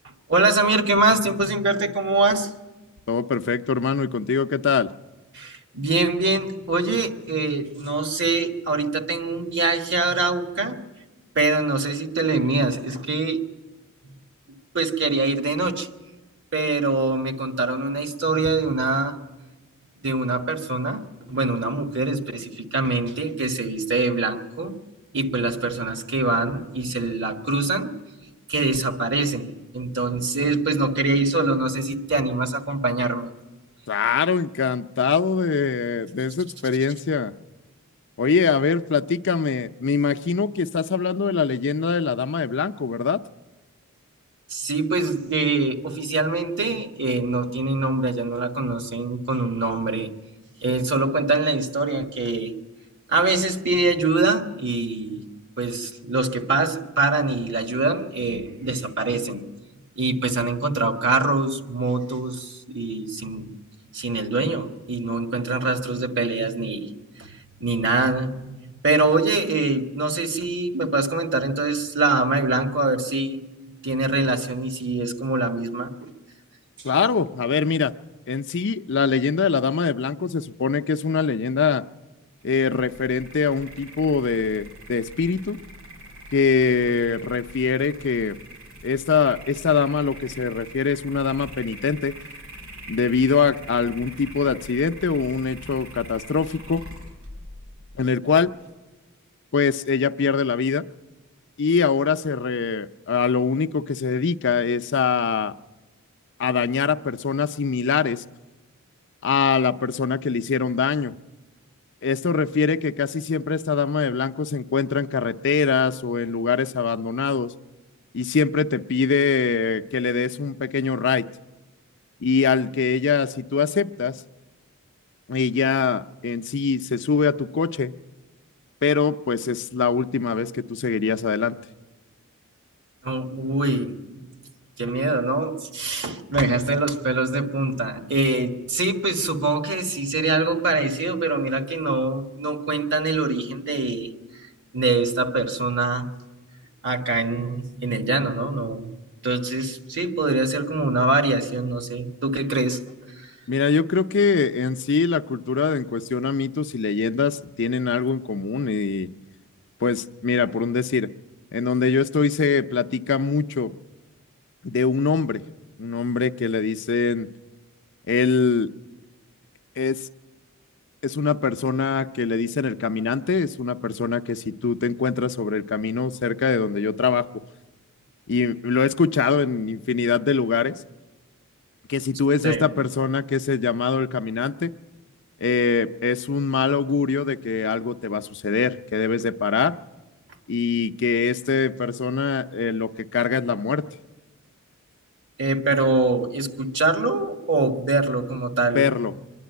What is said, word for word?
Hola Samir, ¿qué más? Tiempo sin verte, ¿cómo vas? Todo perfecto, hermano. ¿Y contigo qué tal? Bien, bien. Oye, eh, no sé, ahorita tengo un viaje a Arauca, pero no sé si te le midas. Es que, pues quería ir de noche, pero me contaron una historia de una, de una persona, bueno, una mujer específicamente, que se viste de blanco y pues las personas que van y se la cruzan, que desaparecen. Entonces, pues no quería ir solo, no sé si te animas a acompañarme. Claro, encantado de, de esa experiencia. Oye, a ver, platícame. Me imagino que estás hablando de la leyenda de la Dama de Blanco, ¿verdad? Sí, pues eh, oficialmente eh, no tiene nombre, ya no la conocen con un nombre. Eh, solo cuentan la historia que a veces pide ayuda y pues los que pas paran y la ayudan eh, desaparecen. Y pues han encontrado carros, motos y sin, sin el dueño y no encuentran rastros de peleas ni, ni nada. Pero oye, eh, no sé si me puedes comentar entonces la dama de blanco, a ver si tiene relación y si es como la misma. Claro, a ver, mira, en sí, la leyenda de la Dama de Blanco se supone que es una leyenda eh, referente a un tipo de, de espíritu que refiere que esta, esta dama lo que se refiere es una dama penitente debido a, a algún tipo de accidente o un hecho catastrófico en el cual pues ella pierde la vida y ahora se re- a lo único que se dedica es a a dañar a personas similares a la persona que le hicieron daño. Esto refiere que casi siempre esta dama de blanco se encuentra en carreteras o en lugares abandonados y siempre te pide que le des un pequeño ride. Y al que ella, si tú aceptas, ella en sí se sube a tu coche, pero pues es la última vez que tú seguirías adelante. No, uy, qué miedo, ¿no? Me dejaste los pelos de punta. Eh, sí, pues supongo que sí sería algo parecido, pero mira que no, no cuentan el origen de, de esta persona acá en, en el llano, ¿no? No. Entonces, sí, podría ser como una variación, no sé. ¿Tú qué crees? Mira, yo creo que en sí la cultura en cuestión a mitos y leyendas tienen algo en común y pues mira, por un decir, en donde yo estoy se platica mucho de un hombre, un hombre que le dicen, él es, es una persona que le dicen el caminante, es una persona que si tú te encuentras sobre el camino cerca de donde yo trabajo, y lo he escuchado en infinidad de lugares, que si tú ves a esta Sí. persona que es el llamado el caminante, eh, es un mal augurio de que algo te va a suceder, que debes de parar y que esta persona eh, lo que carga es la muerte. Eh, pero escucharlo o verlo como tal. Verlo.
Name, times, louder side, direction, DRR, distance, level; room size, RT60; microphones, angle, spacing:
voice 1, 0.3-2.5 5.3-10.8 11.3-13.4 14.7-15.9 16.5-19.2 20.0-21.0 21.3-24.8 25.1-27.9 28.5-33.3 44.5-50.1 50.6-52.5 53.1-55.2 55.6-59.4 60.0-63.5 63.9-66.9 67.2-67.3 67.6-73.4 73.8-76.1 133.0-134.0 134.8-144.1 144.7-146.1 146.8-148.9 149.2-152.8 153.2-153.3 182.4-182.7 195.4-198.9, right 3 dB, 55° right, 5 dB, 1.5 m, -24 dB
voice 2, 3.1-4.9 33.9-37.3 38.2-43.2 76.8-77.9 78.3-81.8 82.4-85.6 86.3-88.4 88.8-92.1 92.9-96.8 98.0-98.5 99.5-100.8 101.6-105.5 106.4-108.2 109.2-111.1 112.0-117.5 118.1-121.2 122.2-124.1 125.3-127.9 128.8-131.6 153.5-159.1 159.8-161.1 161.5-163.7 164.6-165.4 165.8-167.3 168.1-168.7 169.8-170.0 171.0-177.3 178.3-180.7 181.9-184.7 185.4-189.8 190.5-193.8 198.7-199.1, left 5 dB, 55° left, 10 dB, 0.5 m, -23 dB
sound 1, 82.4-98.7, equal, 75° right, 5.1 m, -43 dB
25.0 x 11.0 x 9.3 m, 1.2 s
head